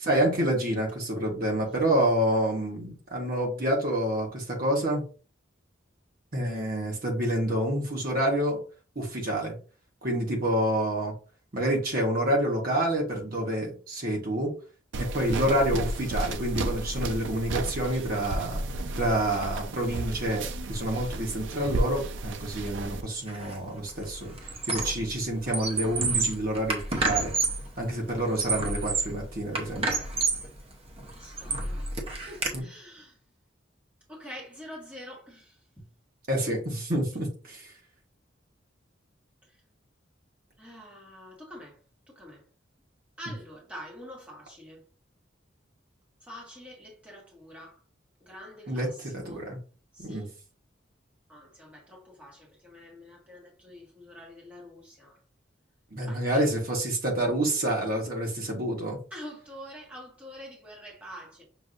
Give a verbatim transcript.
Sai, anche la Cina ha questo problema, però mh, hanno ovviato a questa cosa eh, stabilendo un fuso orario ufficiale. Quindi tipo, magari c'è un orario locale per dove sei tu e poi l'orario ufficiale, quindi quando ci sono delle comunicazioni tra, tra province che sono molto distanti tra loro, eh, così almeno possono lo stesso. Tipo ci, ci sentiamo alle undici dell'orario ufficiale, anche se per loro saranno le quattro di mattina, per esempio. Ok, zero a zero. Eh sì. Ah, tocca a me, tocca a me. Allora, dai, uno facile. Facile, letteratura. Grande classico. Letteratura. Sì. Mm. Anzi, vabbè, troppo facile perché me me ne ha appena detto dei fusi orari della Russia. Beh, magari se fossi stata russa lo avresti saputo. Autore, autore di Guerra e Pace.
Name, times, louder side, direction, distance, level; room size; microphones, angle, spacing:
voice 1, 0.0-5.0 6.3-8.6 9.0-9.5 10.0-11.1 11.5-14.5 15.0-18.6 19.0-24.3 24.7-27.3 27.8-29.9 32.5-32.6 36.3-37.7 48.7-49.6 50.0-50.3 55.9-59.0, right 1 dB, 50° right, 1.2 m, -28 dB
sound 1, 14.9-23.0, right 2 dB, 70° right, 0.4 m, -33 dB
Squeak, 23.3-23.6 23.9-25.1 25.4-27.7 28.2-29.2 29.6-30.5 31.0-32.6, right 4 dB, 30° right, 0.8 m, -29 dB
voice 2, 29.5-29.8 31.1-31.8 32.1-33.2 34.1-35.9 39.5-39.6 40.6-41.8 42.1-42.4 43.2-44.8 46.2-47.8 48.2-49.5 49.9-50.3 51.3-55.2 56.0-56.5 59.1-61.4, equal, 5° right, 1.2 m, -46 dB
6.0 x 2.6 x 2.5 m
head